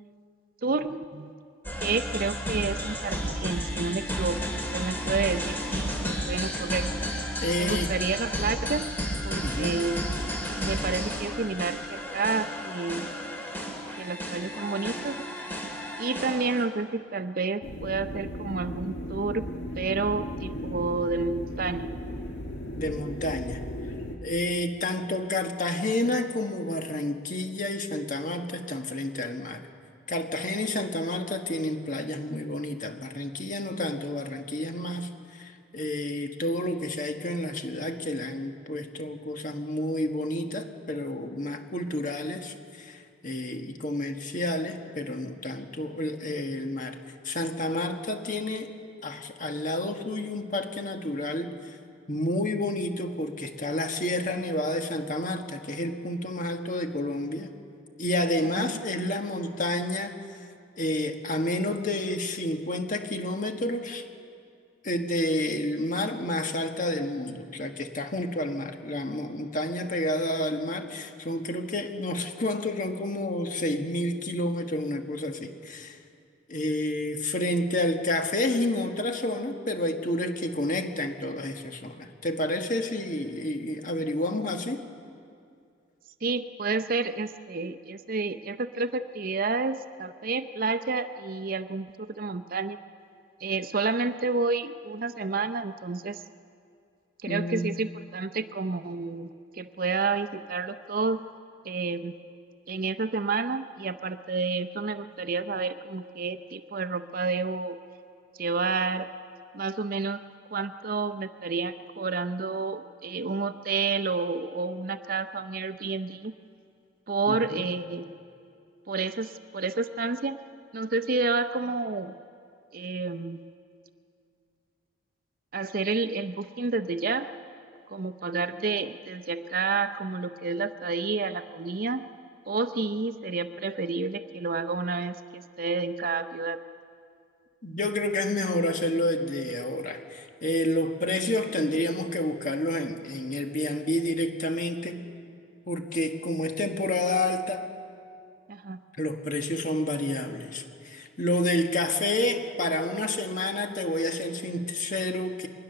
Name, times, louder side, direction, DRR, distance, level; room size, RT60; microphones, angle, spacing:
voice 1, 0.6-1.3 1.8-4.4 4.7-6.9 7.6-8.9 9.2-10.0 10.5-13.1 14.0-15.3 16.0-19.5 19.8-21.9 58.6-58.8 86.2-92.8 93.4-96.2 97.2-101.2 101.6-102.2 102.7-107.8 108.4-109.1 109.5-110.2 110.5-116.3 117.1-118.1 118.9-120.4 120.7-122.1 122.7-123.4 125.5-127.3 127.9-132.1 132.5-136.6 148.5-148.8, right 4 dB, 45° right, 11 dB, 0.6 m, -30 dB
sound 1, 1.6-16.6, equal, 10° left, 2.5 m, -32 dB
voice 2, 7.4-7.9 9.4-9.8 22.7-23.6 24.2-29.6 30.1-47.0 47.2-48.7 49.0-51.8 52.1-57.5 58.0-60.2 60.8-64.0 64.8-76.0 76.5-84.8 97.3-97.7 117.3-117.7 137.6-145.0 145.7-147.6 149.0-155.5, left 1 dB, 40° left, 5 dB, 1.5 m, -29 dB
sound 2, 17.6-24.2, equal, 65° left, 2.5 m, -36 dB
22.5 x 20.0 x 6.8 m, 2.4 s
head